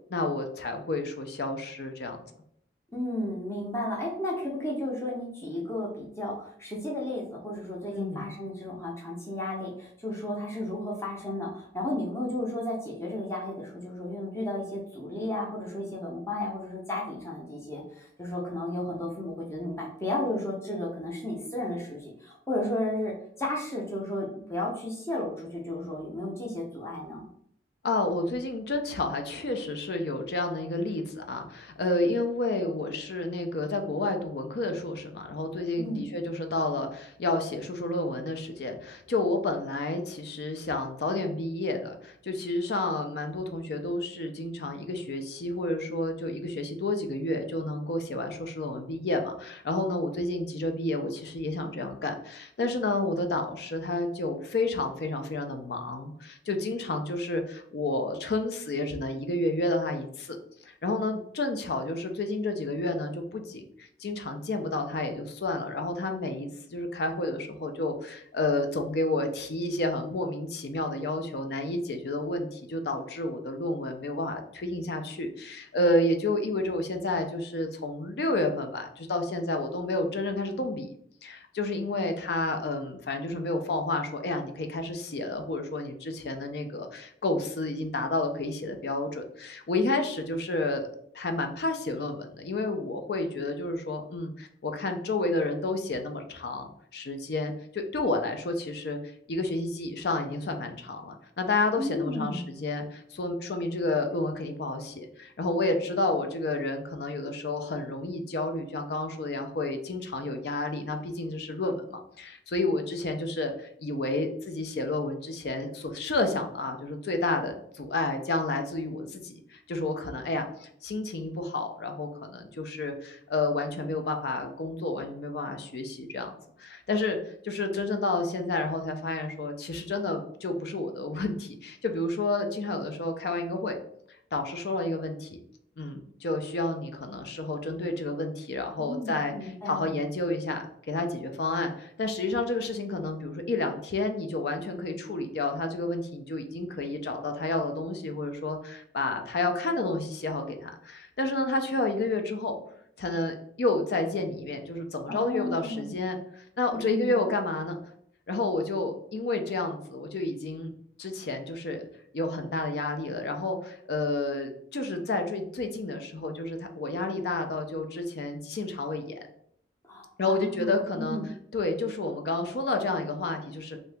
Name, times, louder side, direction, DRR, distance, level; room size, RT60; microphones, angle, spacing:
voice 1, 0.1-2.2 7.9-8.3 27.8-60.4 60.6-80.9 81.2-90.9 91.1-99.0 99.3-126.3 126.6-127.2 127.4-133.8 134.3-135.4 135.8-139.3 139.6-152.6 153.0-157.8 158.3-160.7 161.0-161.9 162.1-169.1 170.2-171.2 171.5-173.8, left 2 dB, 60° left, 6 dB, 0.5 m, -30 dB
voice 2, 2.9-27.3 35.8-36.0 101.8-102.5 138.8-140.0 155.1-156.0 156.7-157.2 169.9-171.3, left 1 dB, 15° left, -2 dB, 0.6 m, -33 dB
2.8 x 2.7 x 3.3 m, 0.68 s
head